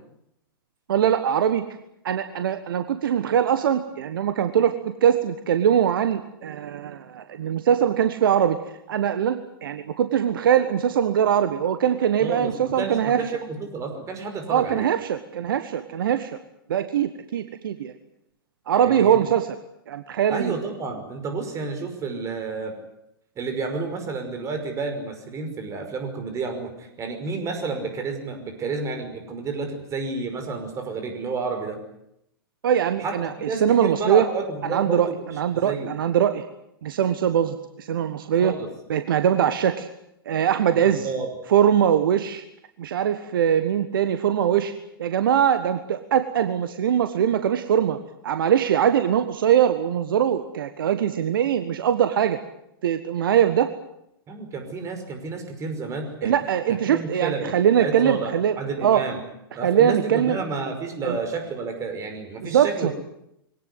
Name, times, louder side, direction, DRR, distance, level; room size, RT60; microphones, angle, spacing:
voice 1, 0.9-1.6 2.0-8.6 8.9-13.2 14.5-16.3 16.7-17.9 18.7-19.5 19.9-20.5 32.6-34.2 34.7-36.5 36.8-38.5 38.9-39.9 40.3-41.1 41.5-42.4 42.8-44.7 45.0-48.0 48.2-52.4 52.8-53.7 56.2-58.6 58.8-59.0 59.6-60.4 61.0-61.2 62.4-62.9, right 9 dB, 65° right, 10 dB, 1.4 m, -22 dB
voice 2, 12.2-14.9 18.7-19.2 20.3-22.7 23.4-31.8 33.0-33.1 33.5-35.1 35.5-35.9 38.4-38.7 40.8-41.3 54.3-56.4 56.9-59.2 59.5-62.9, right 4 dB, 25° right, 5 dB, 5.7 m, -30 dB
23.0 x 18.0 x 9.8 m, 0.79 s
figure-of-eight pair, 105°, 13 cm